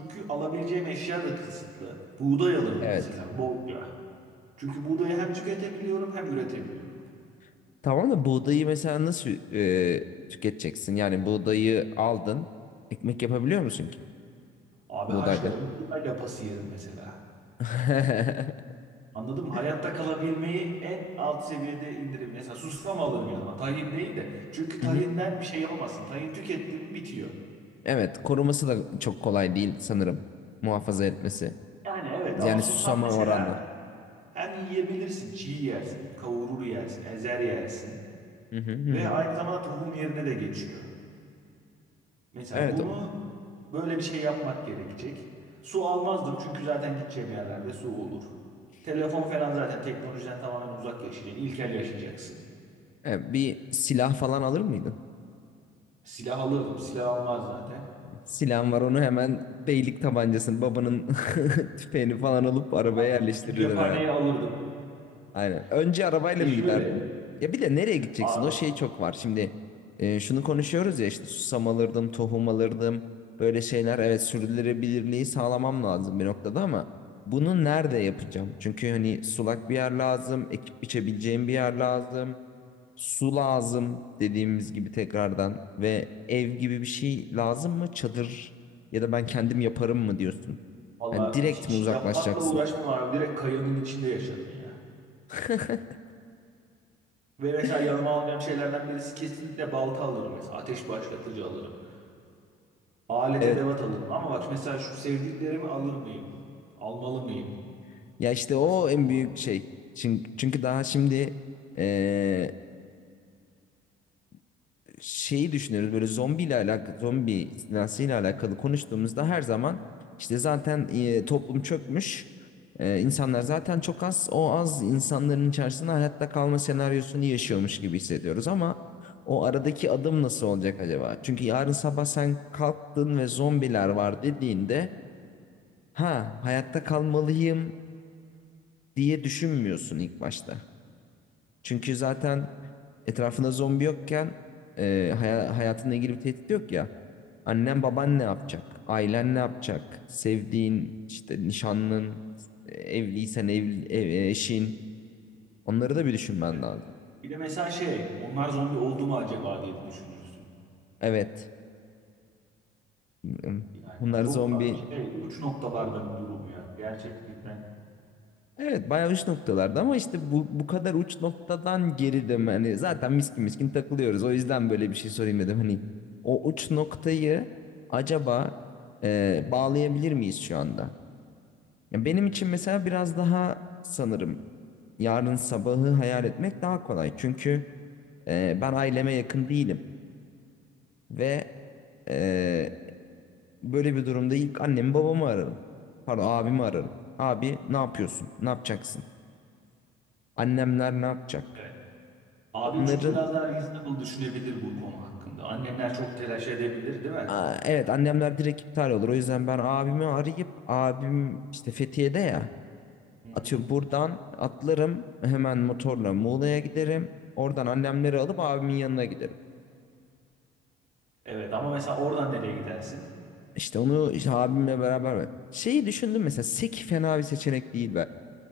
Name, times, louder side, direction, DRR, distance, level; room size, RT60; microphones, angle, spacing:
voice 1, 0.0-3.9 4.6-6.9 14.9-17.2 19.1-27.3 31.8-33.5 34.3-38.0 38.9-40.9 42.3-43.1 43.7-45.2 45.6-48.3 48.8-52.4 56.0-57.9 63.0-64.5 66.4-67.0 68.2-68.7 91.0-94.8 97.4-101.7 103.1-106.2 106.8-107.5 109.0-109.2 157.2-160.5 163.8-167.6 201.5-201.7 202.5-207.3 213.2-213.6 221.2-223.0, right 3 dB, 45° right, -1 dB, 4.9 m, -31 dB
voice 2, 7.8-10.0 10.4-12.5 13.0-13.9 15.1-15.5 17.6-18.5 19.5-19.6 24.8-25.0 27.8-30.2 30.6-31.5 32.3-33.6 38.5-39.2 42.5-42.8 53.0-54.9 58.1-64.0 65.3-67.0 67.4-69.5 70.0-73.0 73.4-76.8 77.3-80.6 80.9-82.4 83.0-88.5 88.9-90.5 91.1-92.3 95.3-95.8 97.6-97.9 103.4-103.6 108.2-109.6 110.0-111.3 111.7-112.5 115.0-119.8 120.2-122.2 122.8-128.7 129.0-134.9 136.0-137.7 139.0-140.6 141.6-142.5 143.1-144.3 144.8-146.9 147.5-148.6 148.9-149.8 150.1-152.2 152.7-154.7 155.7-156.8 161.0-161.4 163.2-163.6 164.0-164.8 167.4-167.5 168.6-175.8 176.2-177.5 177.9-178.5 179.0-180.9 181.9-183.5 183.9-184.4 185.0-187.6 188.3-189.8 191.1-191.5 192.1-192.7 193.6-195.5 196.1-196.9 197.2-199.0 200.4-201.4 202.8-203.2 207.3-212.5 213.3-217.1 217.4-219.3 223.6-228.0, left 9 dB, 50° left, 13 dB, 1.0 m, -27 dB
30.0 x 25.5 x 5.6 m, 2.5 s
cardioid pair, 110°, 17 cm